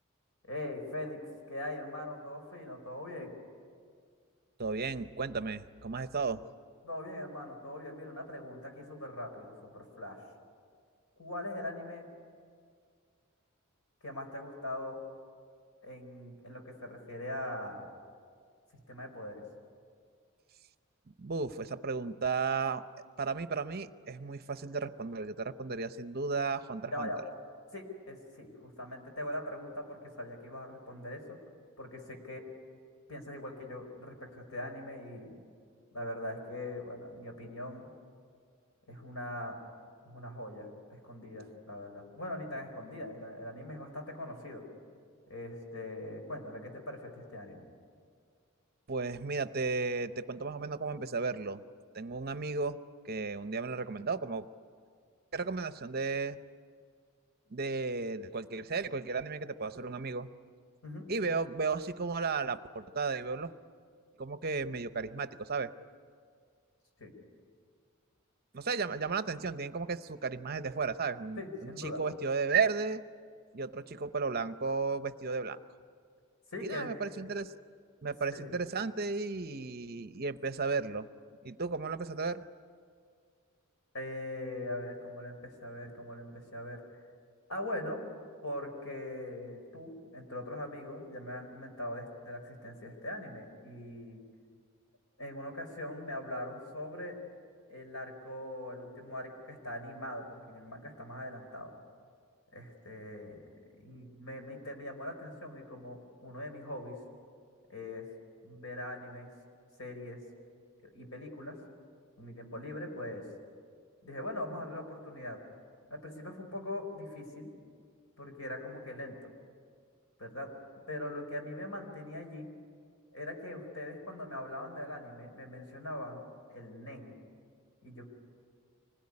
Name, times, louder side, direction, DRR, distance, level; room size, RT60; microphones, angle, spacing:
voice 1, 0.4-1.2 1.5-3.3 6.8-10.2 11.2-12.1 14.0-15.0 15.8-17.8 18.9-19.4 26.9-27.2 27.7-31.3 31.8-32.4 33.1-35.3 35.9-37.9 38.9-39.6 40.0-44.6 45.3-47.6 60.8-61.1 67.0-67.1 71.4-72.0 76.5-76.9 78.3-78.6 83.9-87.0 87.5-88.0 88.4-94.2 95.2-97.2 97.7-101.7 102.5-103.4 103.7-107.0 107.7-108.1 108.4-109.3 109.8-110.2 110.8-111.6 112.2-113.3 114.0-115.4 115.9-117.5 118.2-119.3 120.2-120.5 120.9-122.5 123.1-126.2 126.5-127.2 127.8-128.1, left 1 dB, 85° left, 4 dB, 4.6 m, -41 dB
voice 2, 4.6-6.4 21.2-22.8 23.2-27.1 48.9-51.6 51.9-52.8 53.0-54.5 55.3-56.4 57.5-60.3 61.1-63.5 64.2-65.7 68.5-73.0 73.5-75.6 76.6-77.5 78.0-81.1 81.4-82.4, right 4 dB, 45° right, 11 dB, 0.8 m, -34 dB
25.5 x 20.5 x 9.7 m, 2.1 s
head